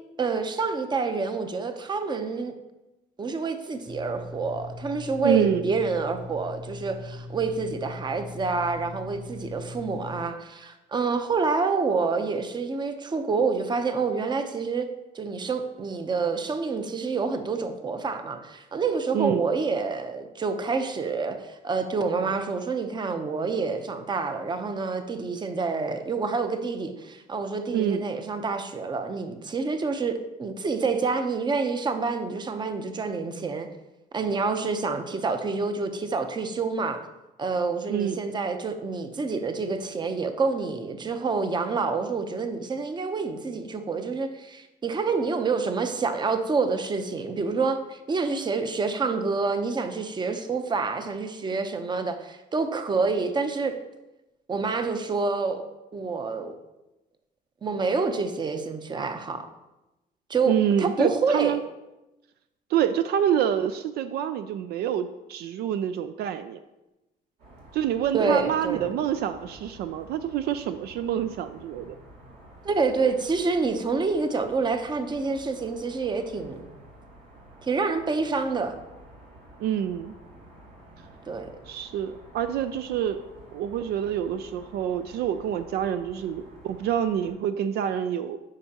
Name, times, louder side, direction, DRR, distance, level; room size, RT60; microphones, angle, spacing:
voice 1, 0.2-2.5 3.2-14.9 15.1-33.7 34.1-37.0 37.4-53.8 54.5-55.7 55.9-56.5 57.6-59.5 60.3-61.5 68.1-68.9 72.6-76.7 77.6-78.8 81.3-81.5, right 4 dB, 25° right, 8 dB, 0.7 m, -27 dB
sound 1, 3.9-10.2, left 2 dB, 25° left, 0.7 m, -40 dB
voice 2, 5.2-5.6 19.1-19.5 27.7-28.0 37.9-38.2 60.5-61.6 62.7-66.6 67.7-72.0 79.6-80.1 81.7-83.3 83.5-88.4, right 9 dB, 70° right, 10 dB, 0.4 m, -27 dB
sound 2, 67.4-87.3, right 1 dB, 85° right, 2.4 m, -50 dB
9.8 x 5.7 x 2.8 m, 1.0 s
cardioid pair, 110°, 17 cm